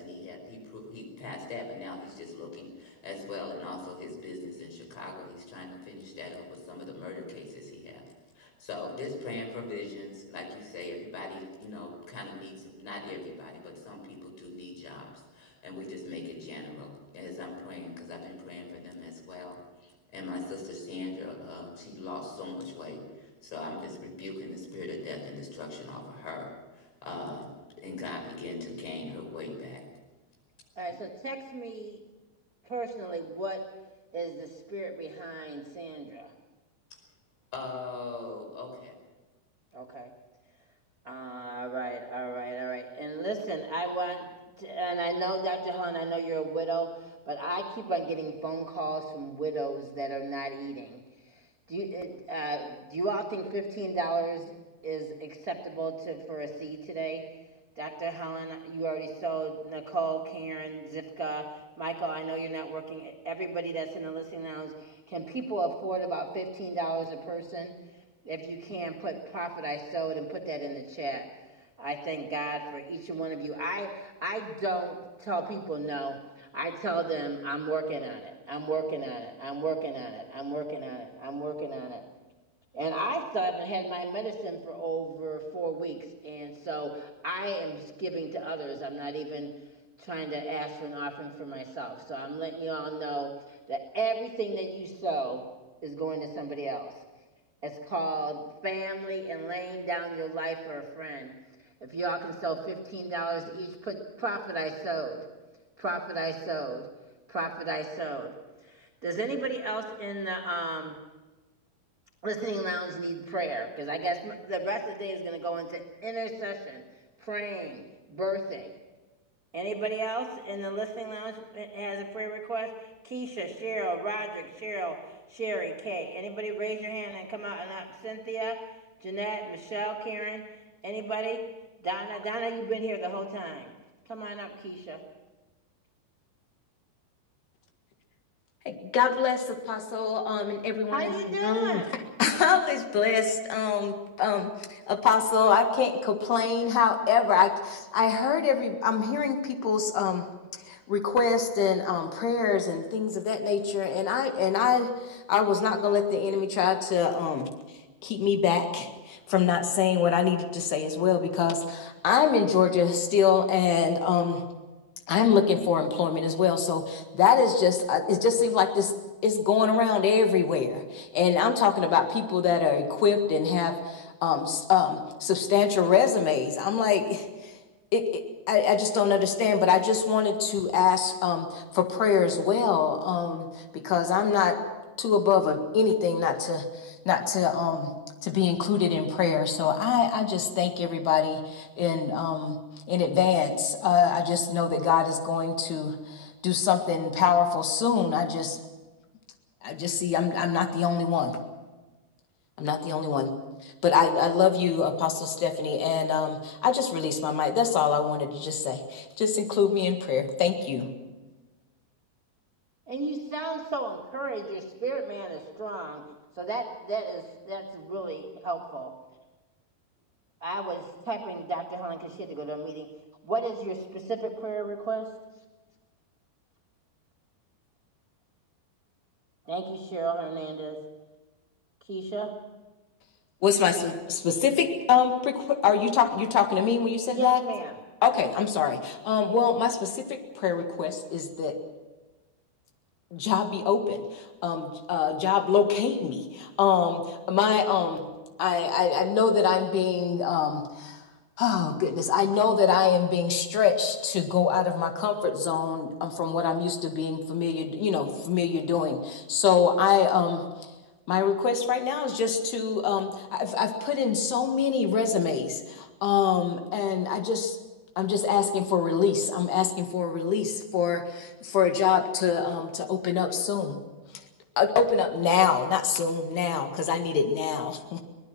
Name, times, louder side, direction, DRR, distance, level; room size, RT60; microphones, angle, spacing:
voice 1, 0.0-8.1 8.4-29.9 36.9-37.0 37.5-39.0, left 3 dB, 90° left, 3 dB, 7.4 m, -41 dB
voice 2, 30.8-32.0 32.7-33.6 34.1-36.3 39.7-40.1 41.0-51.0 51.3-54.5 54.8-57.2 57.7-67.7 68.2-71.3 71.5-82.0 82.7-89.5 90.0-95.4 95.8-97.0 97.6-101.3 101.8-105.2 105.8-106.9 107.3-108.3 108.6-110.9 112.2-116.8 117.2-117.8 118.1-118.7 119.5-128.6 129.0-130.4 130.8-131.4 131.8-133.7 134.0-135.0 140.9-141.9 212.9-216.0 216.3-218.9 220.4-222.9 223.2-225.1 229.5-230.8 231.8-232.3 237.1-237.7, right 2 dB, 70° right, 0 dB, 0.8 m, -34 dB
voice 3, 138.7-141.1 141.4-141.8 142.2-150.3 150.7-157.5 158.0-164.4 165.1-168.9 169.2-177.5 177.9-178.2 178.5-184.6 185.0-187.9 188.2-192.6 192.9-198.6 199.6-201.4 202.6-203.3 203.6-210.9 233.4-237.4 238.0-241.6 243.1-248.1 248.4-251.0 251.4-260.4 261.1-267.6 268.0-273.8 274.6-278.0, left 7 dB, 70° left, 5 dB, 3.7 m, -24 dB
24.5 x 18.5 x 6.1 m, 1.2 s
omnidirectional pair, 4.9 m